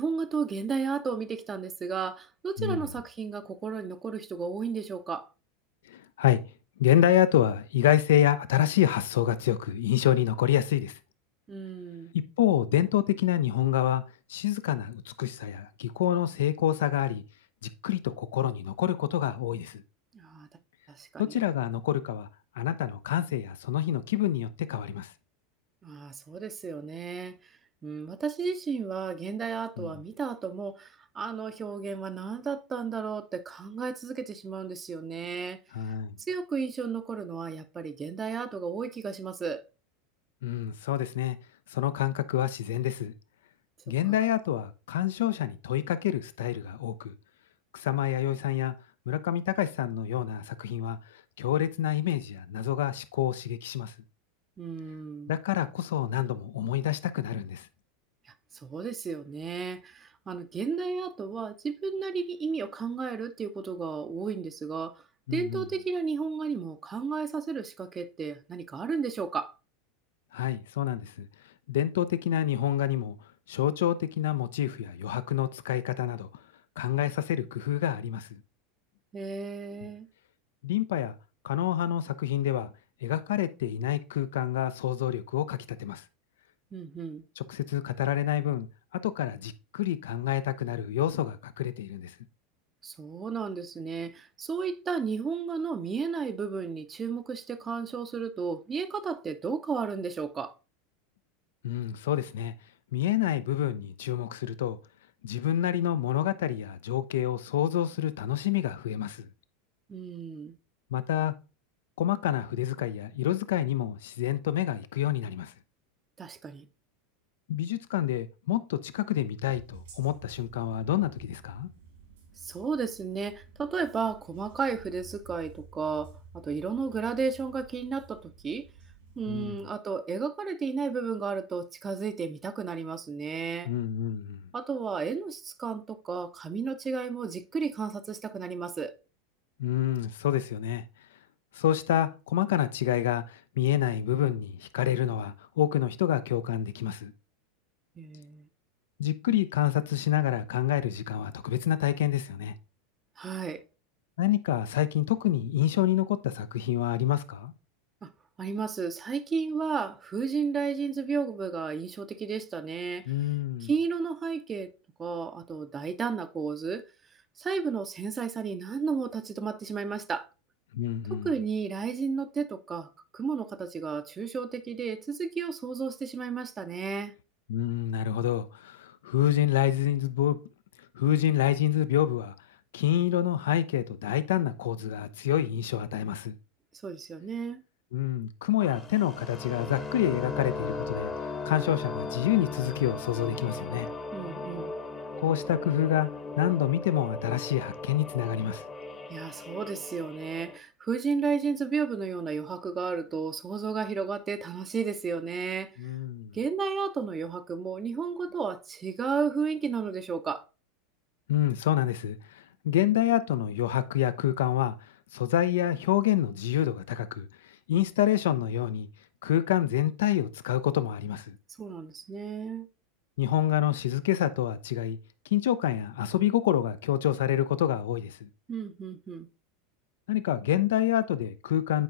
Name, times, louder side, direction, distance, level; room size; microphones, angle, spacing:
voice 1, 0.0-5.2 11.5-12.1 20.1-20.5 20.9-21.4 25.8-27.4 27.8-35.6 36.3-39.6 54.6-55.3 58.6-65.0 65.3-69.5 79.1-80.1 86.7-87.2 92.8-100.5 109.9-110.6 116.2-116.7 122.4-128.6 129.2-133.7 134.5-138.9 148.0-148.4 153.2-153.6 158.0-158.1 158.4-163.1 163.6-164.7 165.0-166.8 167.4-170.3 171.1-177.1 186.8-187.6 194.1-194.7 199.1-205.7 206.3-210.4 221.6-222.7 228.5-229.3, right 5 dB, 25° right, 0.6 m, -33 dB
voice 2, 5.9-6.4 6.8-10.9 12.4-14.0 14.3-17.2 17.6-19.8 21.2-22.3 22.6-25.1 29.8-29.9 35.7-36.2 40.4-41.4 41.7-43.1 43.9-47.1 47.7-48.7 49.1-51.0 51.4-53.9 55.3-57.7 65.3-65.7 70.3-71.3 71.7-73.2 73.5-76.3 76.8-78.4 80.6-81.1 81.4-82.7 83.0-86.0 87.4-88.7 88.9-92.1 101.6-102.5 102.9-104.8 105.2-109.3 110.9-111.3 112.0-115.5 117.5-121.7 129.3-129.6 133.7-134.4 139.6-140.8 141.6-147.1 149.0-152.5 154.2-157.5 163.1-163.7 170.7-171.3 177.5-180.4 180.9-182.3 182.7-186.3 187.9-191.1 191.5-193.9 195.2-196.1 196.4-198.6 205.8-206.3 211.3-212.2 212.6-214.8 215.1-217.3 217.7-218.9 219.2-221.4 223.2-225.0 225.3-228.3 230.1-231.8, left 12 dB, 70° left, 0.4 m, -27 dB
sound 1, 119.5-129.5, right 5 dB, 75° right, 2.5 m, -52 dB
sound 2, 188.6-200.6, left 3 dB, 25° left, 0.9 m, -37 dB
9.2 x 4.6 x 2.5 m
hypercardioid pair, 90°, 0 cm